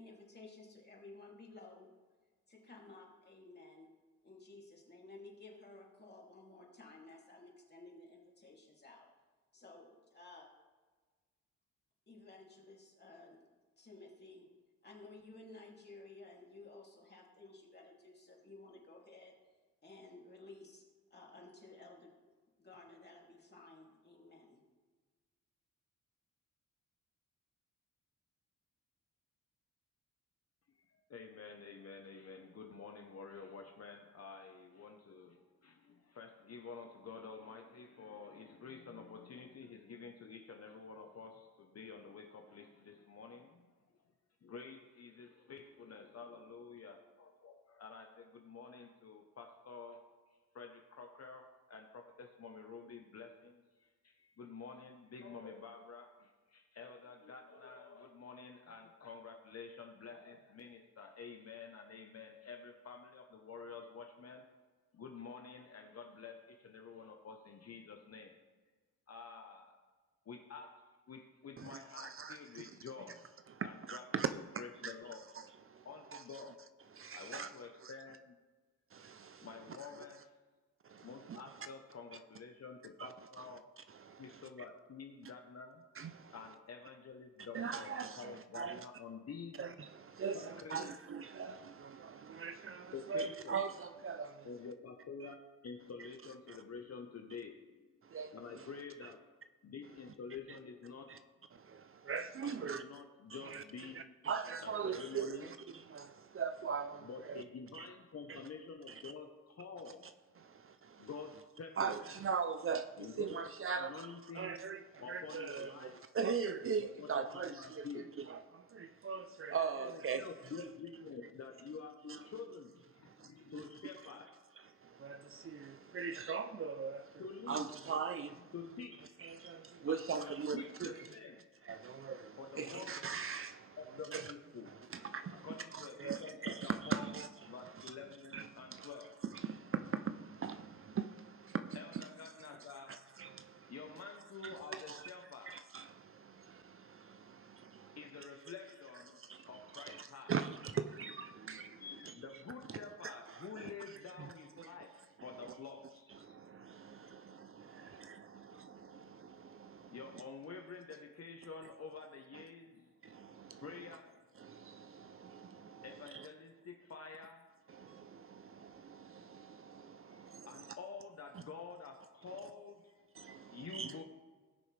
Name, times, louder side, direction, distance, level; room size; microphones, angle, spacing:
voice 1, 0.0-1.9 2.5-3.9 4.2-9.1 9.5-10.5 12.1-13.4 13.8-14.5 14.8-19.3 19.8-20.8 21.1-22.1 22.6-24.6, left 2 dB, 30° left, 3.0 m, -55 dB
voice 2, 30.9-43.7 44.4-50.0 50.5-64.5 64.9-68.4 69.1-69.8 70.3-70.8 71.1-73.3 73.6-74.0 74.3-75.2 75.8-76.5 77.1-78.4 79.4-80.3 81.0-83.6 84.2-85.8 86.3-89.6 90.3-90.9 91.4-91.5 92.9-93.6 94.4-95.4 95.6-97.7 98.3-99.2 99.6-101.2 102.4-104.1 104.6-105.5 107.0-110.1 111.0-112.0 113.0-114.5 115.0-116.0 116.8-118.1 119.6-124.3 127.2-127.7 128.5-129.1 129.9-131.4 132.4-132.9 133.8-134.7 135.4-137.1 137.5-139.1 141.7-143.0 143.7-145.6 148.0-149.2 149.5-150.3 151.7-154.9 155.2-156.4 157.8-158.0 159.9-162.9 163.6-164.2 165.8-167.7 170.1-173.0 173.5-174.0, left 5 dB, 50° left, 1.0 m, -49 dB
voice 3, 71.6-72.7 73.5-74.9 75.3-76.4 76.9-77.5 77.8-77.9 78.9-80.0 80.8-81.4 83.0-83.5 83.8-84.5 86.0-86.4 87.5-88.8 89.6-94.5 95.2-95.3 96.0-96.1 96.5-96.6 98.0-98.7 99.0-99.1 100.5-100.6 101.1-101.2 101.5-102.8 103.3-107.4 107.7-107.9 108.3-108.4 108.9-109.1 110.4-111.1 111.8-114.1 114.3-120.2 120.6-120.7 122.1-122.3 123.0-123.7 123.9-124.1 124.6-128.5 129.2-131.1 131.6-133.8 134.1-134.3 134.6-137.9 138.3-138.9 139.2-142.0 142.9-143.8 144.4-145.1 145.5-148.2 149.1-152.1 152.7-152.8 153.0-154.9 155.2-155.5 156.1-160.2 162.3-162.4 163.0-164.0 164.4-166.3 167.7-170.8 171.3-171.4 173.1-174.0, right 6 dB, 45° right, 0.6 m, -42 dB
18.5 x 6.4 x 3.4 m
cardioid pair, 70°, 32 cm